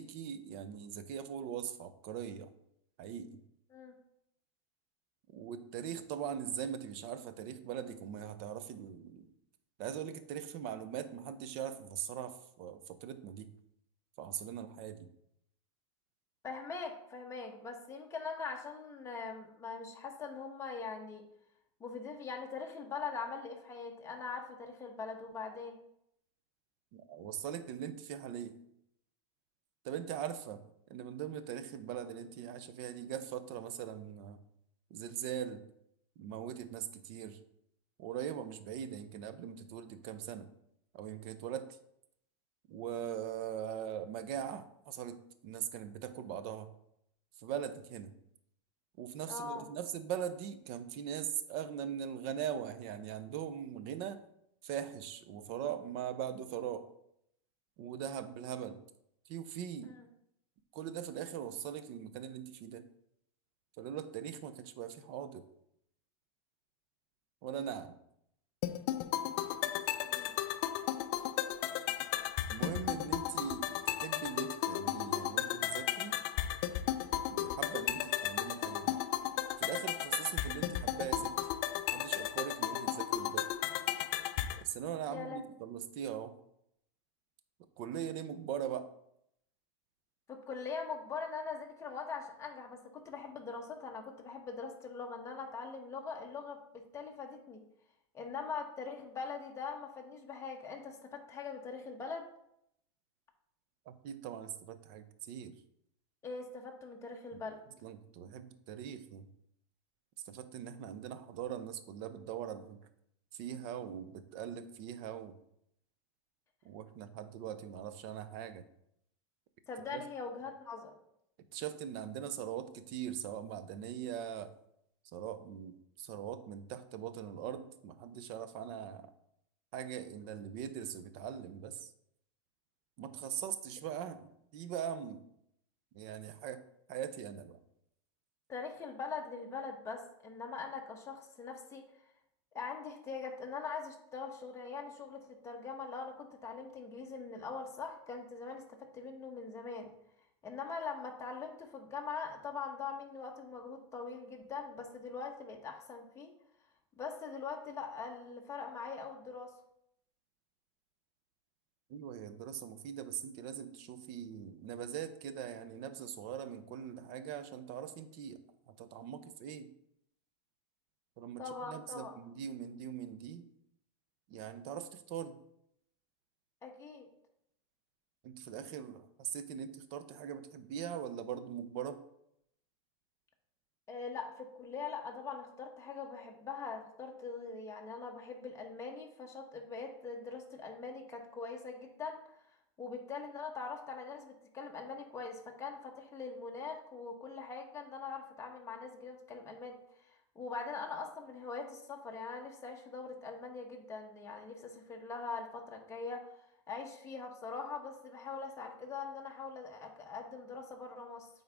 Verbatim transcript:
كي يعني ذكية فوق الوصف، عبقرية حقيقي. مم. والتاريخ طبعا، ازاي ما تبقيش عارفة تاريخ بلدك وما هتعرفي ال... ده عايز اقول لك التاريخ فيه معلومات محدش يعرف يفسرها في فترتنا دي، في عصرنا الحالي. فهماك فهماك، بس يمكن انا عشان آم، ما مش حاسه ان هما يعني مفيدين في- يعني تاريخ البلد عمل لي ايه في حياتي؟ انا عارفه تاريخ البلد وبعدين. وصلك للي انت فيه حاليا. طب انت عارفة ان من ضمن تاريخ البلد اللي انت عايشة فيها دي جت فترة مثلا زلزال موتت ناس كتير، قريبة مش بعيدة، يمكن قبل ما تتولد بكام سنة، أو يمكن اتولدت. ومجاعة حصلت، الناس كانت بتاكل بعضها في بلدك هنا. وفي نفس الوقت في اه. نفس البلد دي كان في ناس أغنى من الغناوة، يعني عندهم غنى فاحش وثراء ما بعده ثراء، وذهب بالهبل في وفي. مم. كل ده في الآخر وصلك للمكان اللي انت فيه ده. فلولا التاريخ ما كانش بقى فيه حاضر ولا نعم. المهم ان انت تحبي اللي انت تعمليه، يعني وانت بتذاكري تبقي حابه ان انت تتعلمي الحاجه دي، في الاخر تخصصي في اللي انت حباه يا ستي. محدش اجبرك ان انت تذاكري الباقي. الثانويه يا العامه انت لا. خلصتيها اهو، الكليه ليه مجبره بقى؟ في الكليه مجبره ان انا اذاكر مواد عشان انجح، بس كنت بحب الدراسات، انا كنت بحب دراسه اللغه، ان انا اتعلم لغه، اللغه بالتالي فادتني. انما التاريخ بلدي ده ما فادنيش بحاجه. انت استفدت حاجه بتاريخ البلد؟ اكيد طبعا استفدت حاجات كتير. ايه استفدت من تاريخ البلد؟ اصلا كنت بحب التاريخ يعني. استفدت ان احنا عندنا حضاره الناس كلها بتدور فيها وبتقلب فيها و... واحنا لحد دلوقتي ما نعرفش عنها حاجه. صدقني هي وجهات نظر. اكتشفت إن عندنا ثروات كتير، سواء معدنية، ثراء ثروات من تحت باطن الأرض محدش يعرف عنها حاجة إلا اللي بيدرس وبيتعلم بس. ما تخصصتش بقى، دي بقى م- يعني ح- حياتي أنا بقى. تاريخ البلد للبلد بس، انما انا كشخص نفسي عندي احتياجات ان انا عايزه اشتغل شغلانه، يعني شغلة الترجمه. لو انا كنت اتعلمت انجليزي من الاول صح كنت زمان استفدت منه من زمان. انما لما اتعلمته في الجامعه طبعا ضاع مني وقت ومجهود طويل جدا، بس دلوقتي بقيت احسن فيه. بس دلوقتي لا، اللي فرق معايا اوي الدراسه. أيوة، هي الدراسة مفيدة، بس أنت لازم تشوفي نبذات كده، يعني نبذة صغيرة من كل حاجة عشان تعرفي أنت هتتعمقي في إيه. فلما تشوفي طبعا نبذة من طبعا. دي ومن دي ومن دي، يعني تعرفي تختاري. اكيد. انت في الاخر حسيتي ان انت اخترتي حاجة بتحبيها ولا برضو مجبرة؟ آه لا، في الكلية لا طبعا اخترت حاجة بحبها، اخترت. يعني انا بحب الالماني فشط بقيت دراسة الالماني كانت كويسة جدا، وبالتالي ان انا اتعرفت على ناس بتتكلم الماني كويس، فكان فاتح لي المناخ وكل حاجة ان انا اعرف اتعامل مع ناس جديدة بتتكلم الماني. وبعدين انا اصلا من هوايات السفر، يعني انا نفسي اعيش في دولة المانيا جدا، يعني نفسي اسافر لها الفترة الجاية اعيش فيها بصراحة، بس بحاول اسعى كده ان انا احاول أ- اقدم دراسة برا مصر.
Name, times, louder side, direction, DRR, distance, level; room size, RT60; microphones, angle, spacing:
voice 1, 0.0-2.5 3.0-3.4 5.3-9.3 9.8-13.5 14.2-15.1 26.9-28.6 29.8-30.6 30.9-34.4 34.9-35.6 36.2-37.4 38.0-40.5 40.9-41.7 42.7-46.7 47.4-48.1 49.0-54.2 54.6-56.9 57.8-58.8 59.3-60.0 60.7-62.9 63.8-65.4 67.4-68.0 72.5-76.2 77.3-79.0 79.6-81.4 81.9-83.5 84.6-86.4 87.8-88.9 103.9-105.5 107.3-107.4 107.8-109.3 110.2-112.8 113.3-115.4 116.6-118.6 119.9-120.0 121.5-124.5 125.1-129.1 129.7-131.9 133.0-135.2 135.9-136.6 136.9-137.6 161.9-168.4 168.7-169.7 171.2-173.5 174.3-175.4 178.2-182.0, right 9 dB, 55° right, 11 dB, 0.7 m, -41 dB
voice 2, 16.4-21.2 21.8-25.8 49.3-49.7 59.8-60.1 70.1-70.3 85.1-85.4 90.3-97.6 98.1-102.3 106.2-107.6 119.7-120.9 138.5-141.8 142.5-149.9 150.4-156.3 157.0-159.5 171.4-172.1 176.6-177.1 183.9-192.2 192.8-199.8 200.0-206.3 206.7-211.3, left 5 dB, 20° left, 1 dB, 1.1 m, -42 dB
sound 1, 68.6-84.6, left 12 dB, 55° left, 0.4 m, -35 dB
8.8 x 3.9 x 3.5 m, 0.76 s
supercardioid pair, 145°, 15 cm